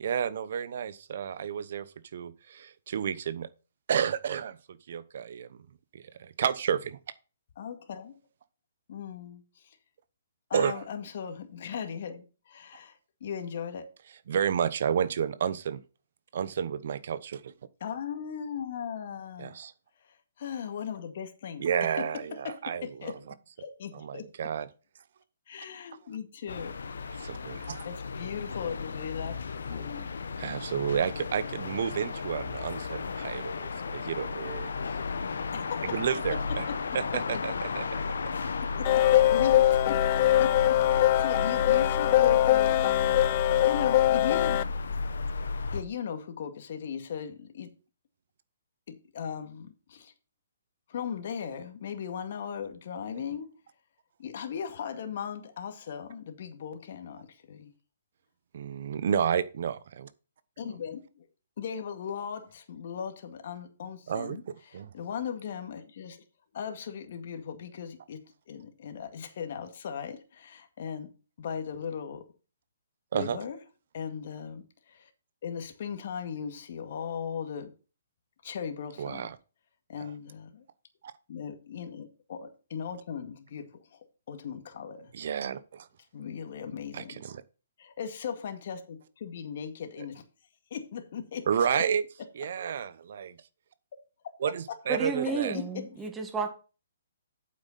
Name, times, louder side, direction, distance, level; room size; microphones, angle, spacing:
voice 1, 0.0-1.9 2.1-3.5 3.9-4.6 4.9-5.6 5.9-7.0 10.5-10.8 14.3-15.8 16.3-17.5 19.4-19.7 21.6-23.1 23.9-24.7 27.2-27.9 30.4-34.7 35.8-36.7 36.9-38.0 58.5-60.1 64.1-64.4 64.7-64.9 73.1-73.4 79.0-79.4 80.0-80.1 85.1-85.9 86.9-87.4 90.0-90.1 91.5-92.0 92.3-93.4 94.4-95.6, right 8 dB, 60° right, 0.9 m, -31 dB
voice 2, 7.6-8.1 8.9-9.8 10.5-12.9 13.2-13.9 17.8-19.5 20.4-23.3 23.6-24.3 25.5-26.8 27.9-30.3 35.5-35.8 36.3-36.4 36.7-36.8 37.3-37.4 38.6-43.2 43.6-44.7 45.7-47.7 48.9-50.1 50.9-53.5 54.2-57.7 60.6-61.2 61.6-66.2 66.5-71.1 71.4-72.3 73.1-73.6 73.9-75.1 75.4-77.7 78.4-79.3 79.9-80.6 81.3-84.0 84.3-85.1 86.1-87.2 87.8-90.2 90.7-91.5 91.7-91.8 94.9-95.0 95.2-95.9, left 7 dB, 55° left, 2.0 m, -38 dB
sound 1, 26.5-45.8, left 4 dB, 75° left, 1.2 m, -34 dB
sound 2, 38.8-44.6, left 14 dB, 40° left, 0.4 m, -22 dB
voice 3, 94.9-96.5, right 5 dB, 10° right, 1.8 m, -32 dB
8.8 x 7.7 x 4.1 m
hypercardioid pair, 140°, 0 cm